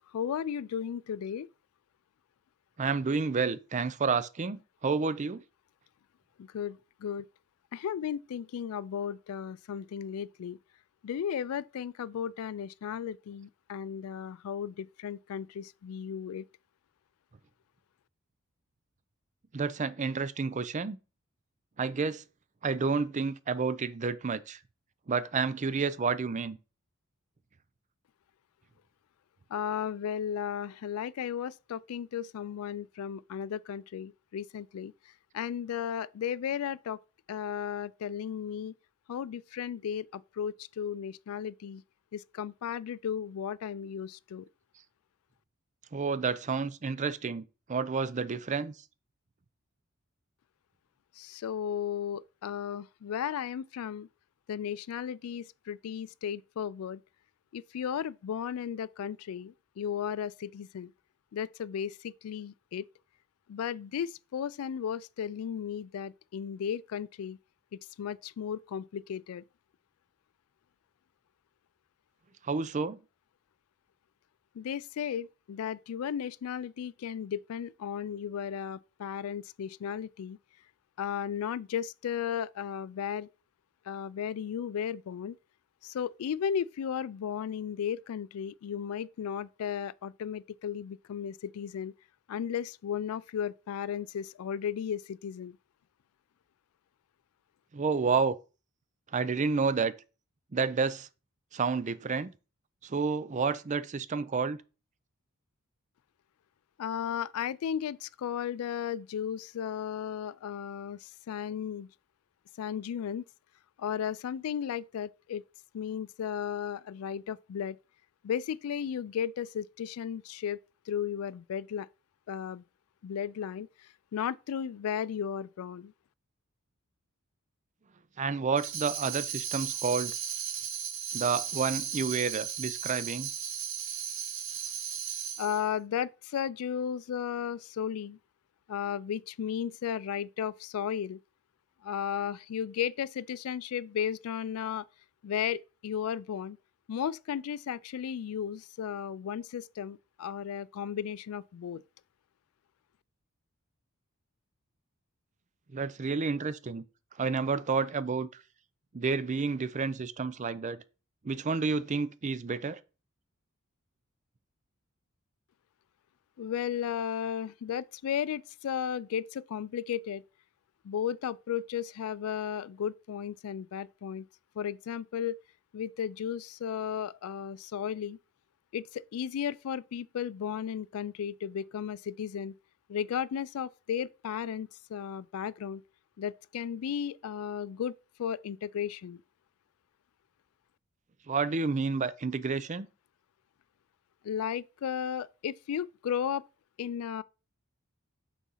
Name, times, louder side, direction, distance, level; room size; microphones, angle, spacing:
voice 1, 0.0-1.5 6.4-7.3 7.7-10.6 11.0-16.4 29.5-34.9 35.3-37.0 37.3-38.7 39.1-41.8 42.1-44.5 51.2-54.1 54.5-57.0 57.5-60.9 61.3-62.9 63.5-67.4 67.7-69.4 74.6-80.4 81.0-83.3 83.9-85.4 85.8-91.9 92.3-95.6 106.8-111.9 112.6-113.2 113.8-115.4 115.7-117.8 118.2-120.6 120.9-121.9 122.3-122.6 123.0-123.7 124.1-125.9 135.4-138.2 138.7-141.2 141.8-144.8 145.2-146.6 146.9-151.8 166.4-170.2 170.8-174.3 174.6-175.4 175.7-178.2 178.7-182.6 182.9-185.8 186.2-187.9 188.2-189.2 194.2-196.5 196.8-197.2, left 8 dB, 90° left, 0.3 m, -35 dB
voice 2, 2.8-5.4 19.5-21.0 21.8-22.2 22.6-24.6 25.1-26.6 45.9-48.7 72.4-73.0 97.7-98.3 99.1-99.9 100.5-101.1 101.5-102.3 102.8-104.6 128.2-130.1 131.1-133.3 155.7-156.8 157.2-158.4 158.9-160.8 161.2-162.8 191.3-192.9, right 5 dB, 35° right, 0.5 m, -30 dB
Tambourine, 128.6-135.7, right 8 dB, 65° right, 1.2 m, -36 dB
6.1 x 4.1 x 5.6 m
head